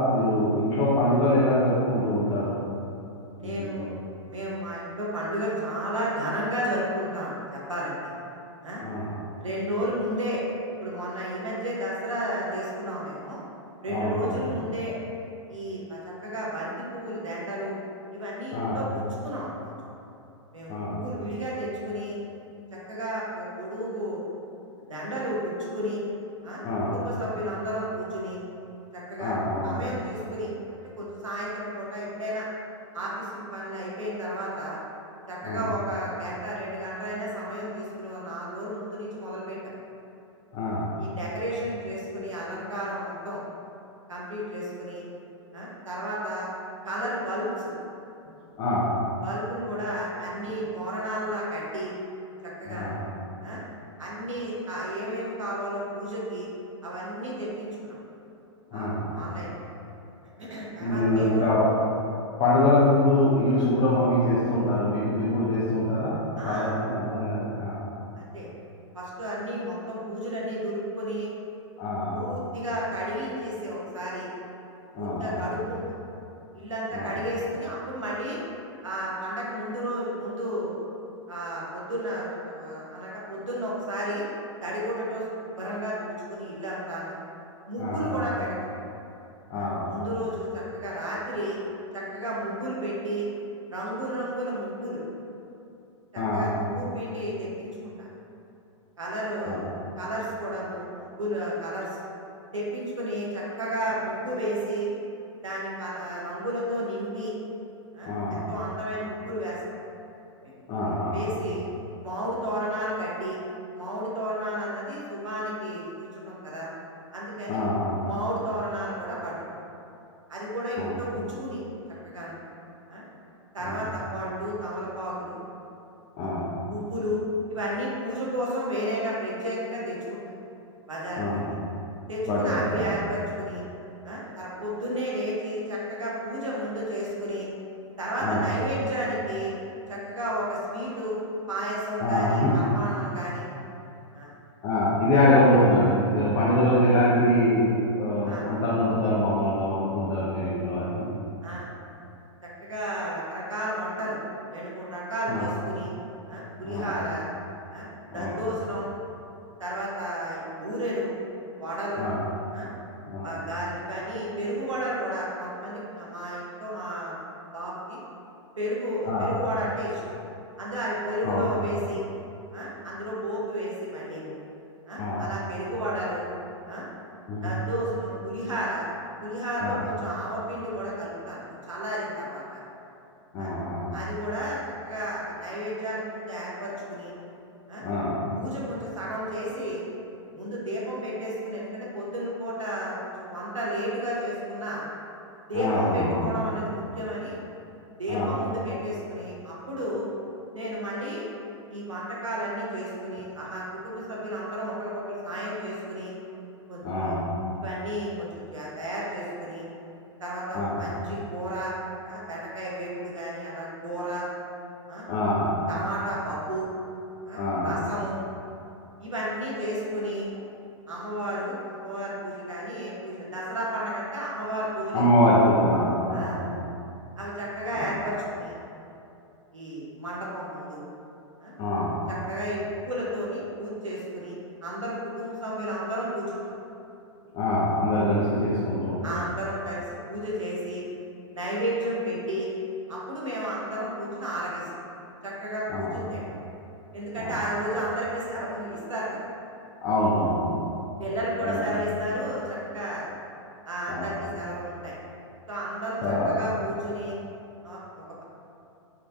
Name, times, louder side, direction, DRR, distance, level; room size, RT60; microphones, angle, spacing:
voice 1, 0.0-2.6 3.4-3.9 8.8-9.1 13.9-14.5 18.5-18.8 20.7-21.0 26.6-27.0 29.2-29.8 35.4-35.7 40.5-41.0 48.6-48.9 52.6-53.0 58.7-59.2 60.8-61.7 62.4-67.9 71.8-72.3 74.9-75.5 76.9-77.1 87.8-88.3 89.5-90.0 96.2-96.6 99.4-99.7 108.0-108.5 110.7-111.2 117.5-118.0 120.8-120.9 123.6-123.9 126.2-126.5 131.2-131.5 132.3-132.9 138.2-138.5 142.0-142.6 144.6-151.1 155.3-155.5 156.6-156.9 158.1-158.4 162.0-162.3 163.0-163.3 169.0-169.3 171.2-171.5 175.0-175.3 177.3-177.5 179.6-179.9 183.3-183.9 187.8-188.3 195.5-196.3 198.1-198.3 206.8-207.3 210.5-210.9 215.1-215.6 217.3-217.8 224.9-226.5 227.7-227.9 231.6-232.0 237.3-239.1 245.7-245.9 247.2-247.3 249.8-250.6 251.4-251.7 253.9-254.1 256.0-256.3, left 1 dB, 30° left, -8 dB, 0.6 m, -24 dB
voice 2, 3.4-3.9 4.3-8.1 8.6-8.8 9.4-10.4 10.8-13.4 13.8-15.0 15.5-17.8 18.1-19.9 20.5-22.1 22.7-24.2 24.9-26.0 26.4-26.6 26.9-28.4 28.9-30.5 31.0-32.5 32.9-34.8 35.3-39.6 41.0-43.4 44.1-45.0 45.5-46.5 46.8-47.7 49.2-51.9 52.4-53.0 53.4-53.6 54.0-56.5 56.8-58.0 58.7-59.5 60.4-61.5 66.4-66.8 68.2-68.5 68.9-71.3 72.1-74.3 75.0-75.8 76.5-78.4 78.8-80.8 81.3-84.3 84.6-85.3 85.6-87.2 87.7-88.7 89.5-91.6 91.9-93.3 93.7-95.0 96.1-98.1 99.0-99.6 100.0-101.9 102.5-104.9 105.4-107.3 107.9-109.6 110.4-110.5 111.1-111.7 112.0-113.4 113.7-116.7 117.1-117.7 118.1-119.6 120.3-121.6 122.0-122.4 122.9-123.0 123.5-125.4 126.2-126.3 126.7-127.2 127.5-130.2 130.9-131.4 132.1-133.6 134.0-137.5 138.0-139.5 139.9-141.2 141.5-143.4 144.1-144.3 148.3-148.5 151.4-151.7 152.4-154.2 154.5-155.9 156.3-157.3 157.7-158.9 159.6-161.2 161.5-162.1 162.5-162.7 163.2-167.2 167.5-168.0 168.6-170.2 170.6-172.0 172.5-174.3 174.9-176.3 176.7-176.9 177.4-178.9 179.2-181.4 181.7-182.6 183.4-183.5 183.9-187.1 187.7-187.8 188.3-189.9 190.3-194.9 195.5-197.4 198.0-200.1 200.5-201.3 201.7-206.1 206.7-207.2 207.5-209.7 210.2-211.7 212.0-214.2 214.9-215.1 215.7-216.7 217.2-218.2 219.0-220.3 220.9-225.0 226.1-226.4 227.2-228.5 229.5-230.8 231.4-231.5 232.1-236.4 239.0-240.8 241.3-242.5 242.9-244.7 245.2-246.4 246.9-249.3 251.0-253.1 253.6-254.9 255.5-257.2 257.6-258.2, equal, 80° right, -5 dB, 0.8 m, -32 dB
3.4 x 3.1 x 2.5 m, 2.7 s
figure-of-eight pair, 105°, 16 cm